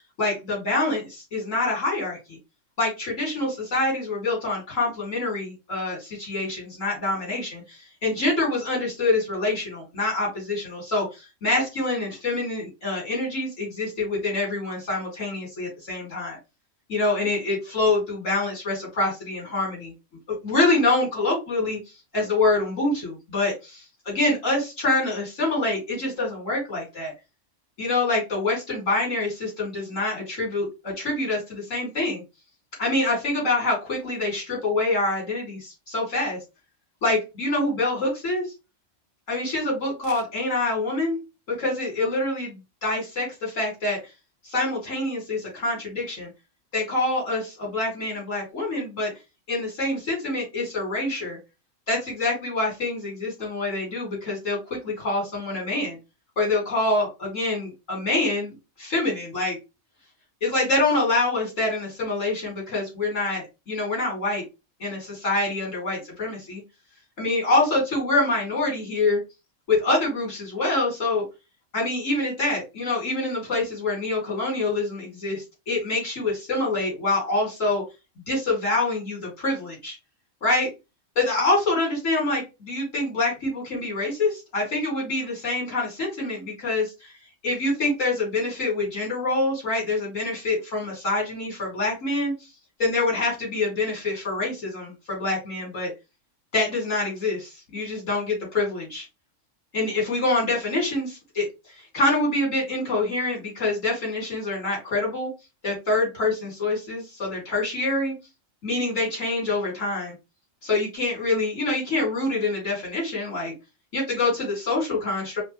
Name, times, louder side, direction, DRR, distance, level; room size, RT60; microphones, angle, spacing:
voice 1, 0.2-2.4 2.8-16.4 16.9-19.9 20.4-21.8 22.1-27.1 27.8-32.2 32.8-36.4 37.0-38.5 39.3-41.2 41.5-44.0 44.4-46.3 46.7-49.1 49.5-51.4 51.9-56.0 56.4-59.6 60.4-64.4 64.8-66.6 67.2-69.2 69.7-71.2 71.7-77.8 78.3-80.0 80.4-80.7 81.1-87.1 87.4-92.3 92.8-95.9 96.5-99.0 99.7-101.5 101.9-105.3 105.6-108.1 108.6-110.1 110.6-113.5 113.9-115.4, left 2 dB, 80° left, -2 dB, 3.3 m, -26 dB
5.1 x 2.4 x 3.1 m, 0.25 s
omnidirectional pair, 1.3 m